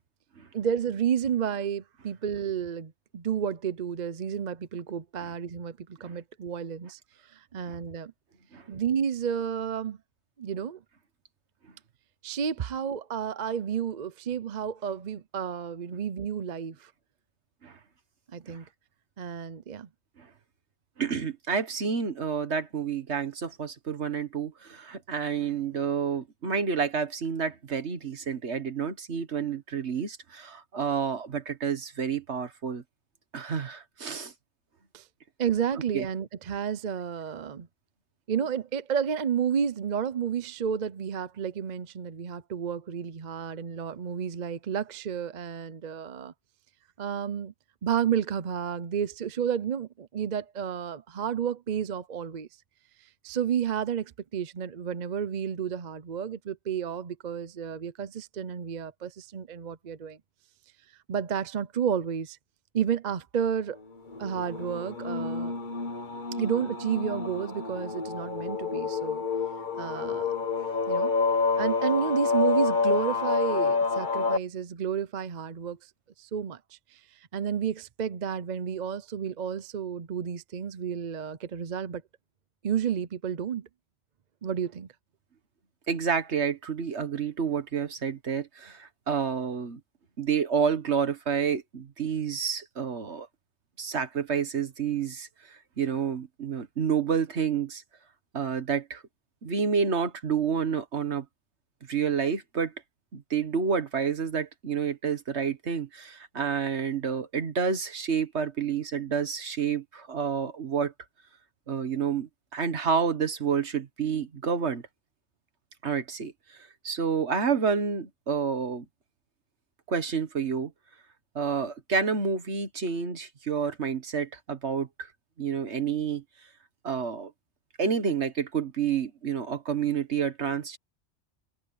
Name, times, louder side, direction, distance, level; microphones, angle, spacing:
voice 1, 0.5-7.0 7.3-8.1 8.7-10.0 10.4-10.8 12.2-16.9 18.3-18.7 19.2-19.9 34.9-35.0 35.4-37.7 38.3-46.3 47.0-47.5 47.8-52.5 53.2-60.2 61.1-62.4 62.7-63.8 64.2-65.5 66.4-69.2 69.8-70.3 70.9-71.1 71.6-75.8 76.2-76.6 76.9-77.0 77.3-82.0 82.6-83.7 84.4-84.9, right 8 dB, 45° right, 0.7 m, -31 dB
voice 2, 21.0-32.8 33.3-34.3 35.9-36.1 85.9-89.8 90.2-93.3 93.8-97.8 98.3-99.0 99.4-101.3 101.9-102.7 103.1-110.9 111.7-114.8 115.8-116.3 116.8-118.9 119.9-120.7 121.4-124.9 125.4-126.2 126.8-127.3 127.8-130.8, right 6 dB, 70° right, 1.8 m, -29 dB
sound 1, 64.1-74.4, left 4 dB, 45° left, 1.5 m, -28 dB
omnidirectional pair, 1.2 m